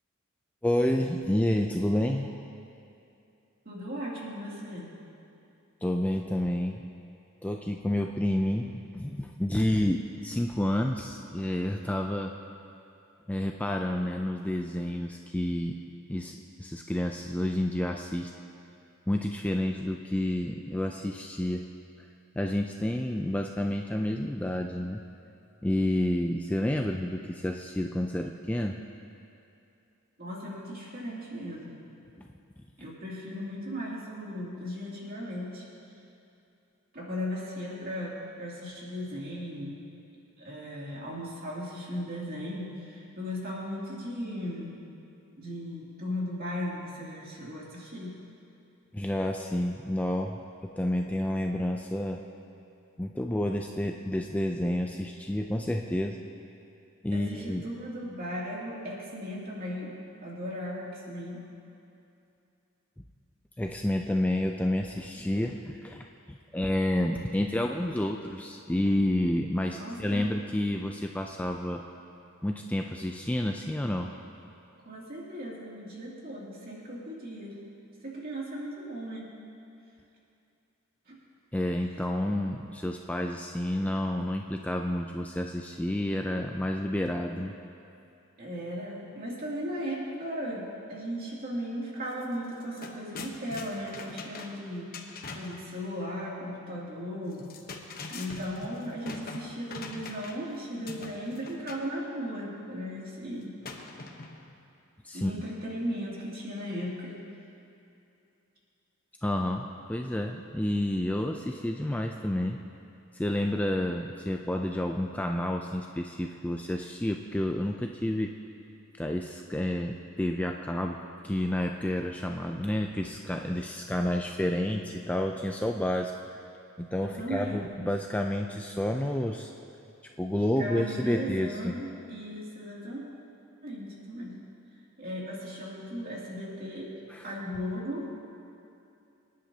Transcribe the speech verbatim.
Oi, e aí, tudo bem? Tudo ótimo, e você? Tô bem também. Tô aqui com meu priminho de cinco anos. E aí eu tava é, reparando, né, nos desenhos que es- essas crianças hoje em dia assistem, muito diferente do que eu assistia. A gente tem basicamente a mesma idade, né? E você lembra do que você assistia quando você era pequeno? Nossa, é muito diferente mesmo. Eu prefiro muito mais o- os de antigamente. Acordava cedo para para assistir desenho, é, almoçava assistindo desenho. Eu gostava muito de, de Turma do Baile, você já chegou a assistir? Já assim, não, eu também tenho uma lembrança muito boa desse, de- desse desenho. Assistia com certeza. Assisti E Turma do Baile, X-Men também, adorava X-Men. X-Men também, eu também assistia, é, entre alguns outros. E mas você Nossa, lembra que você passava muito tempo assistindo, assim ou não? com certeza, o dia todo, sempre que eu podia. Ser criança é muito bom, né? É, então seus pais assim não não implicavam muito em você assistir, era mais liberado, né? Era, mas também na época a gente também não ficava muito com essa coisa de tela, né? Não tinha muito coisa de celular, computador. Então a gente assistia televisão, assistia desenho e brincava na rua. Era esse o Sim. entretenimento que tinha na época. Aham, pois é. E eu assistia demais também. Você lembra, se recorda de algum canal assim específico que você assistia? Porque eu, eu nunca tive ca- esse, é, T V a cabo, que na época era chamado, né? Que esses ca- desses canais diferentes e tal, tinha só o básico. Então eu Eu ficava também basicamente só nos, tipo, Globo e ficava S B T, assim. revezando isso, exatamente, eu também. É, eu assistia muito S B T, a Globo.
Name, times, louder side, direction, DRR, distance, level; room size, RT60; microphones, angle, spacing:
voice 1, 0.6-2.5 5.8-6.8 7.4-12.3 13.3-15.8 16.1-18.3 19.1-21.7 22.4-25.0 25.6-28.8 48.9-52.2 53.0-56.2 57.0-57.7 63.6-71.8 72.4-74.1 81.5-87.5 105.0-105.3 109.2-112.6 113.1-118.3 119.0-126.1 126.8-129.5 130.2-131.8 137.1-137.4, left 1 dB, 5° left, 2 dB, 0.4 m, -30 dB
voice 2, 3.6-4.9 30.2-31.7 32.8-35.6 36.9-39.8 40.4-44.7 45.4-48.2 57.1-60.0 60.2-61.5 69.7-70.3 74.8-77.6 78.0-79.3 81.1-81.2 88.4-95.1 95.3-97.5 98.1-103.6 105.1-107.2 124.4-124.7 127.0-127.7 130.5-133.0 133.6-134.4 135.0-136.9 137.2-138.2, equal, 45° right, -5 dB, 2.6 m, -37 dB
sound 1, 92.1-92.2 92.5-95.6 97.3-100.5 100.9-101.9 103.6-104.5, left 3 dB, 45° left, 1.0 m, -42 dB
24.5 x 10.0 x 2.8 m, 2.7 s
head